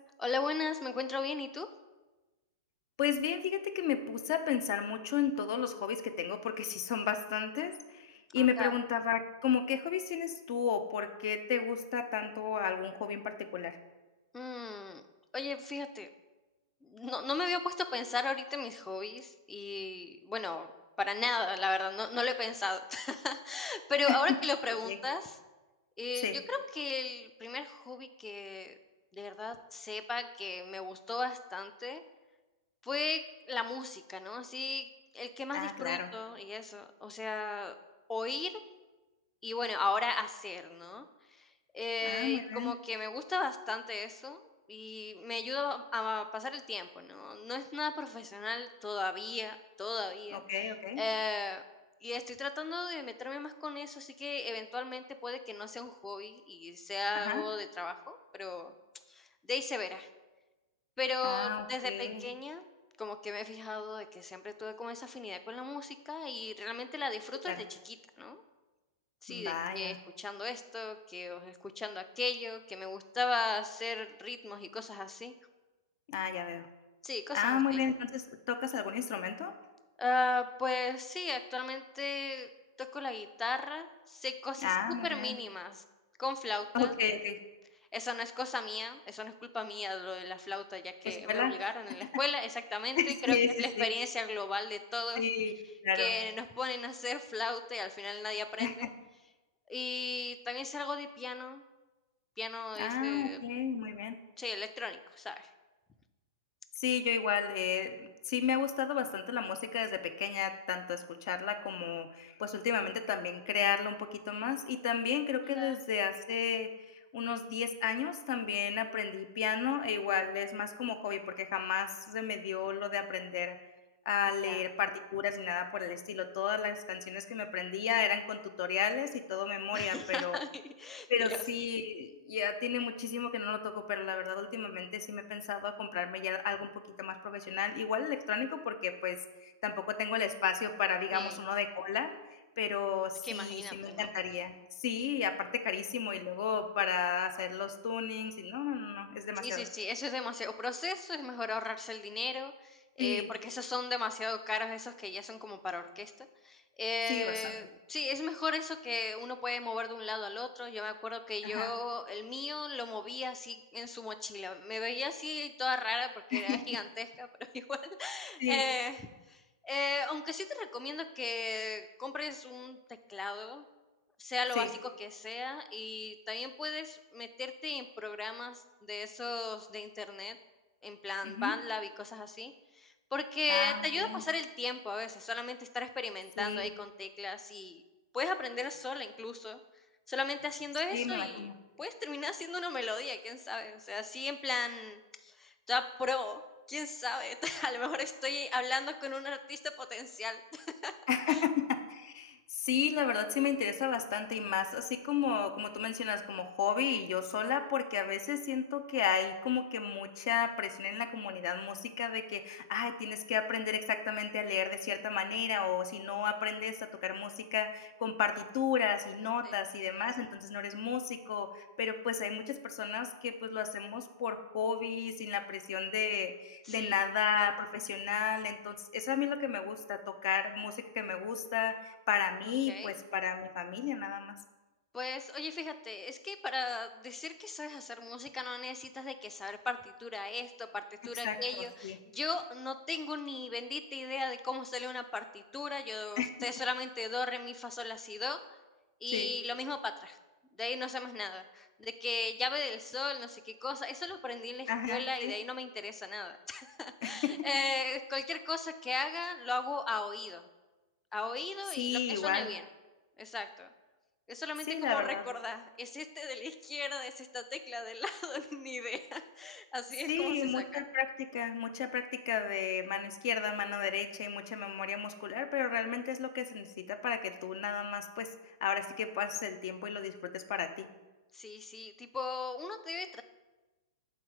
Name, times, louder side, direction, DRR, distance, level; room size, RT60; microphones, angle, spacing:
voice 1, 0.2-1.7 8.4-8.8 14.3-15.0 15.3-16.1 16.9-20.7 21.0-25.4 26.0-28.7 29.1-32.0 32.8-34.9 35.1-37.7 38.1-38.6 39.4-41.0 41.7-50.4 51.0-51.6 52.0-58.7 59.1-60.1 61.0-62.6 63.0-68.4 69.2-75.3 77.0-77.8 80.0-82.5 82.8-84.8 85.0-85.8 86.2-86.9 87.9-95.2 95.9-98.9 99.7-101.6 102.4-103.4 104.4-105.5 115.4-115.8 124.4-124.6 129.7-131.4 141.1-141.4 143.2-144.1 149.4-167.3 167.5-172.8 173.1-173.6 174.2-174.7 175.0-178.6 178.9-180.4 180.8-187.8 188.1-189.6 190.1-191.5 191.8-196.4 196.7-200.9 201.3-201.4 219.4-219.6 226.6-227.0 232.7-232.9 234.9-248.4 249.0-250.2 250.6-260.5 261.1-262.6 263.2-263.7 264.3-270.8 281.3-283.2, left 4 dB, 10° left, 9 dB, 0.5 m, -37 dB
voice 2, 3.0-13.8 24.1-24.2 24.9-25.0 26.2-26.4 35.5-36.1 42.0-42.7 50.3-51.0 57.1-57.4 61.2-62.2 67.4-67.6 69.3-70.0 76.1-76.7 77.3-79.5 84.6-85.4 86.7-87.4 91.0-91.5 92.9-93.5 93.8-93.9 95.2-95.5 95.8-96.2 98.6-98.9 102.8-104.2 106.8-123.6 124.1-130.4 131.1-136.7 137.0-142.1 142.6-144.5 144.8-149.6 153.0-153.3 157.1-157.5 161.4-161.7 166.3-166.6 168.4-168.6 174.6-174.7 181.2-181.5 183.5-184.2 186.4-186.7 190.9-191.5 201.1-234.3 241.2-242.0 246.2-246.3 249.1-249.3 254.7-255.3 257.0-257.3 261.8-262.5 264.7-265.2 270.1-278.3 278.6-280.9, left 8 dB, 55° left, 9 dB, 0.7 m, -33 dB
8.1 x 4.0 x 4.8 m, 1.1 s
hypercardioid pair, 145°, 2 cm